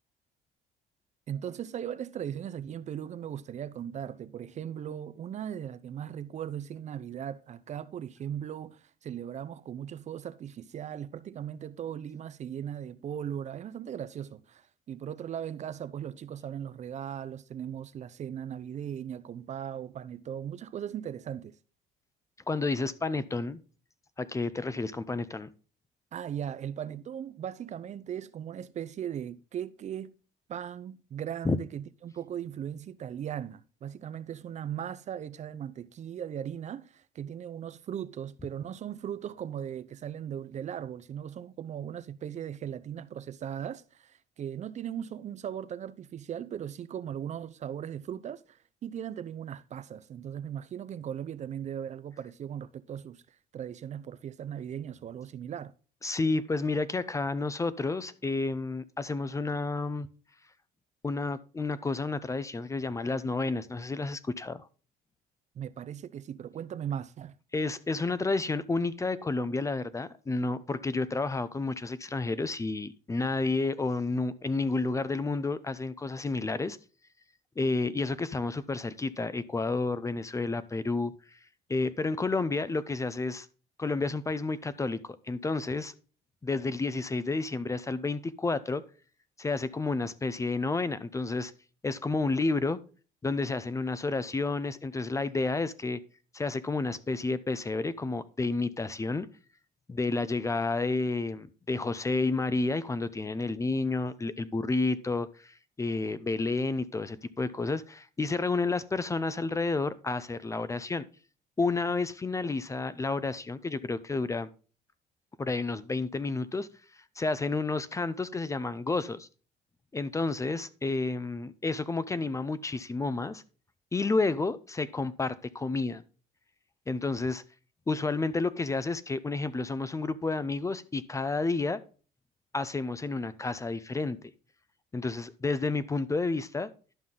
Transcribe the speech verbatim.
Entonces hay varias tradiciones aquí en Perú que me gustaría contarte. Por ejemplo, una de las que más recuerdo es en Navidad. Acá, por ejemplo, celebramos con muchos fuegos artificiales. Prácticamente todo Lima se llena de pólvora. Es bastante gracioso. Y por otro lado, en casa, pues los chicos abren los regalos, tenemos la cena navideña con pavo, panetón, muchas cosas interesantes. Cuando dices panetón, ¿a qué te refieres con panetón? Ah, ya, el panetón básicamente es como una especie de queque, pan grande que tiene un poco de influencia italiana. Básicamente es una masa hecha de mantequilla, de harina, que tiene unos frutos, pero no son frutos como de que salen de- del árbol, sino que son como unas especies de gelatinas procesadas que no tienen un, so- un sabor tan artificial, pero sí como algunos sabores de frutas y tienen también unas pasas. Entonces me imagino que en Colombia también debe haber algo parecido con respecto a sus tradiciones por fiestas navideñas o algo similar. Sí, pues mira que acá nosotros em, hacemos una, una, una cosa, una tradición que se llama las novenas. No sé si las has escuchado. Me parece que sí, pero cuéntame más. Es, es una tradición única de Colombia, la verdad, no, porque yo he trabajado con muchos extranjeros y nadie o nu- en ningún lugar del mundo hacen cosas similares. Eh, y eso que estamos súper cerquita, Ecuador, Venezuela, Perú. Eh, pero en Colombia lo que se hace es, Colombia es un país muy católico, entonces desde el dieciséis de diciembre hasta el veinticuatro se hace como una especie de novena. Entonces es como un libro donde se hacen unas oraciones. Entonces la idea es que se hace como una especie de pesebre, como de imitación de la llegada de, de José y María y cuando tienen el niño, el, el burrito, eh, Belén y todo ese tipo de cosas, y se reúnen las personas alrededor a hacer la oración. Una vez finaliza la oración, que yo creo que dura por ahí unos veinte minutos, se hacen unos cantos que se llaman gozos. Entonces, eh, eso como que anima muchísimo más y luego se comparte comida. Entonces, usualmente lo que se hace es que, un ejemplo, somos un grupo de amigos y cada día hacemos en una casa diferente. Entonces, desde mi punto de vista,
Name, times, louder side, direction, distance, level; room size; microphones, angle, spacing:
voice 1, 1.3-21.6 26.1-30.1 30.5-55.7 65.5-67.3, right 9 dB, 45° right, 0.5 m, -38 dB
voice 2, 22.5-23.6 24.2-25.5 31.4-31.6 56.0-60.1 61.0-64.7 67.5-76.8 77.6-81.4 81.7-83.5 83.8-85.9 86.4-88.8 89.4-91.5 91.8-92.8 93.2-96.0 96.3-99.3 99.9-111.1 111.6-114.5 115.4-116.7 116.9-119.3 119.9-123.4 123.9-126.0 126.9-127.4 127.9-131.8 132.5-134.2 134.9-136.7, left 3 dB, 20° left, 0.6 m, -30 dB
11.5 x 5.8 x 3.7 m
cardioid pair, 110°, 17 cm